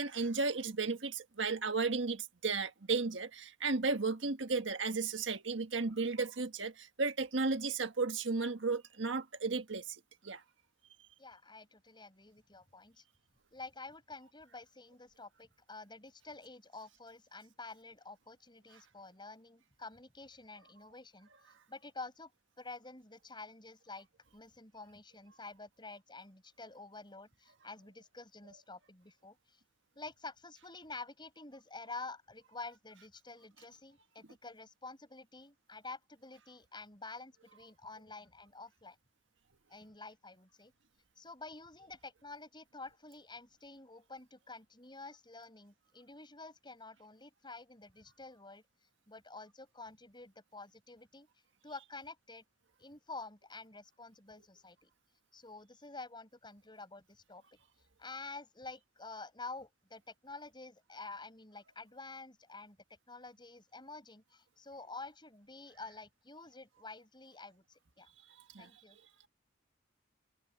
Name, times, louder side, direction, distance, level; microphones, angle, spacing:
voice 1, 0.0-10.0 10.2-10.4 68.5-68.7, right 4 dB, 70° right, 1.5 m, -34 dB
voice 2, 11.2-13.0 13.5-21.3 21.7-22.3 22.6-24.1 24.3-29.6 30.0-39.0 39.7-40.7 41.2-48.6 49.1-51.3 51.6-52.4 52.8-54.9 55.3-57.4 58.0-62.8 63.1-68.1 68.6-69.0, left 3 dB, 25° left, 7.5 m, -49 dB
head